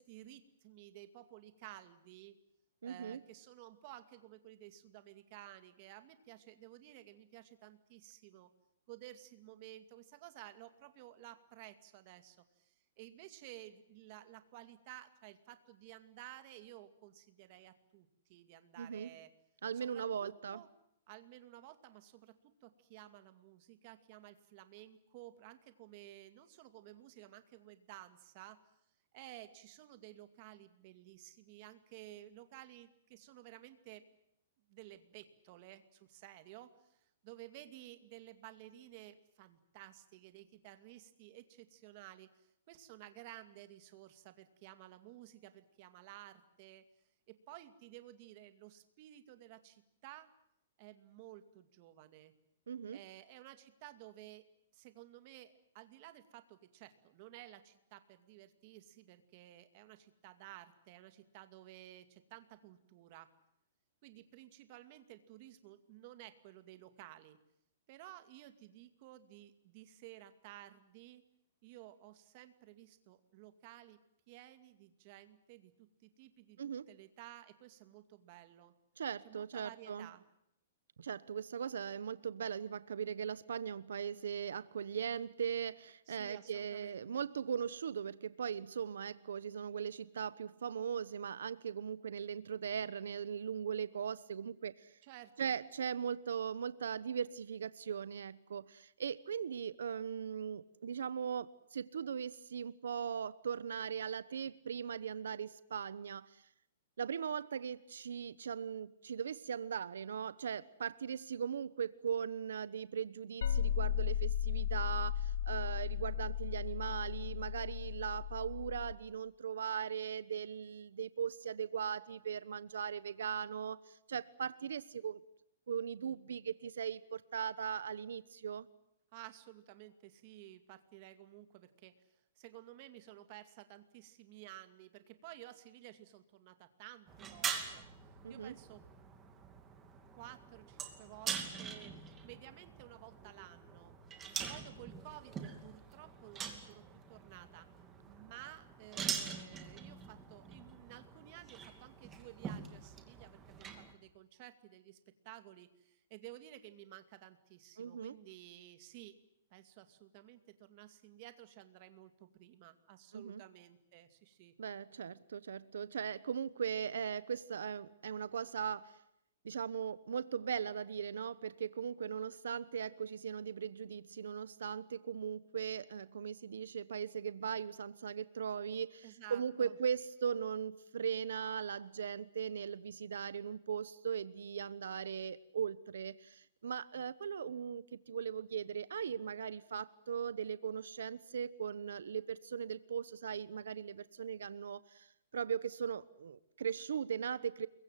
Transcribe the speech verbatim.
questi ritmi dei popoli caldi, eh, che Mh-mh. sono un po' anche come quelli dei sudamericani, che a me piace, devo dire che mi piace tantissimo godersi il momento, questa cosa l'ho proprio la apprezzo adesso. E invece la la qualità, cioè il fatto di andare, io consiglierei a tutti di Mh-mh. andare, Almeno una volta. soprattutto almeno una volta, ma soprattutto a chi ama la musica, chi ama il flamenco, pr anche come non solo come musica, ma anche come danza, eh, ci sono dei locali bellissimi, anche locali che sono veramente delle bettole, sul serio, dove vedi delle ballerine fantastiche, dei chitarristi eccezionali. Questa è una grande risorsa per chi ama la musica, per chi ama l'arte. E poi ti devo dire, lo spirito della città è molto giovane. Mh-mh. È è una città dove, secondo me, al di là del fatto che certo non è la città per divertirsi, perché è una città d'arte, è una città dove c'è tanta cultura. Quindi principalmente il turismo non è quello dei locali, però io ti dico di, di sera tardi, io ho sempre visto locali pieni di gente di tutti i tipi, di Mh-mh. tutte le età, e questo è molto bello. C'è Certo, molta certo. varietà. Certo, questa cosa è molto bella, ti fa capire che la Spagna è un paese accogliente, Sì, ehm, che è assolutamente. molto conosciuto perché poi insomma, ecco, ci sono quelle città più famose, ma anche comunque nell'entroterra, nel lungo le coste, comunque Certo. c'è c'è molto molta diversificazione, ecco. E quindi, uhm, diciamo, se tu dovessi un po' tornare alla te prima di andare in Spagna, la prima volta che ci ci an ci dovessi andare, no, cioè partiresti comunque con dei pregiudizi riguardo le festività, uhm, riguardanti gli animali, magari la paura di non trovare del dei posti adeguati per mangiare vegano, cioè partiresti con con i dubbi che ti sei portata all'inizio? Assolutamente sì, partirei comunque perché secondo me mi sono persa tantissimi anni, perché poi io a Siviglia ci son tornata tante volte. Io Mh-mh. penso quattro, cinque volte, mediamente una volta l'anno. Poi dopo il Covid purtroppo non ci sono più tornata, ma eh, io ho fatto, in, in alcuni anni ho fatto anche due viaggi a Siviglia perché abbiamo fatto dei concerti, degli spettacoli, e devo dire che mi manca tantissimo, Mh-mh. quindi sì, penso assolutamente tornassi indietro ci andrei molto prima, Mh-mh. assolutamente, sì, sì. Beh, certo, certo. Cioè, comunque, ehm, questa è è una cosa, diciamo, molto bella da dire, no, perché comunque nonostante, ecco, ci siano dei pregiudizi, nonostante comunque, ehm, come si dice: "Paese che vai, usanza che trovi", Esatto, comunque questo non frena la gente nel visitare in un posto e di andare oltre. Ma, ehm, quello, mhmm, che ti volevo chiedere, hai magari fatto delle conoscenze con le persone del posto, sai, magari le persone che hanno proprio che sono, mhmm, cresciute, nate e cre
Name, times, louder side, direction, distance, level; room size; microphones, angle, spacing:
voice 1, 0.0-2.4 2.8-8.5 8.9-19.3 19.7-20.7 21.1-28.6 29.1-34.0 34.7-46.8 47.3-50.3 50.8-52.3 52.9-54.5 54.7-63.3 64.0-67.4 67.9-71.2 71.6-74.0 74.3-75.7 76.0-78.7 79.2-80.2 86.1-87.3 95.0-95.5 129.1-131.9 132.4-137.8 138.3-138.8 140.2-144.0 144.5-147.7 148.1-159.2 159.5-164.5 179.0-179.8, right 15 dB, 35° right, 2.3 m, -54 dB
voice 2, 2.8-3.2 18.8-19.1 19.6-20.6 52.7-53.0 76.6-76.9 79.0-80.1 81.0-95.0 95.4-106.5 107.0-125.2 125.7-128.7 138.2-138.5 157.8-158.1 163.1-163.4 164.6-169.0 169.4-197.7, right 7 dB, 90° right, 1.0 m, -39 dB
sound 1, 113.4-118.9, left 9 dB, 80° left, 1.9 m, -35 dB
sound 2, 137.1-153.9, right 7 dB, 15° right, 2.7 m, -44 dB
28.5 x 23.0 x 7.5 m
hypercardioid pair, 170°, 0 cm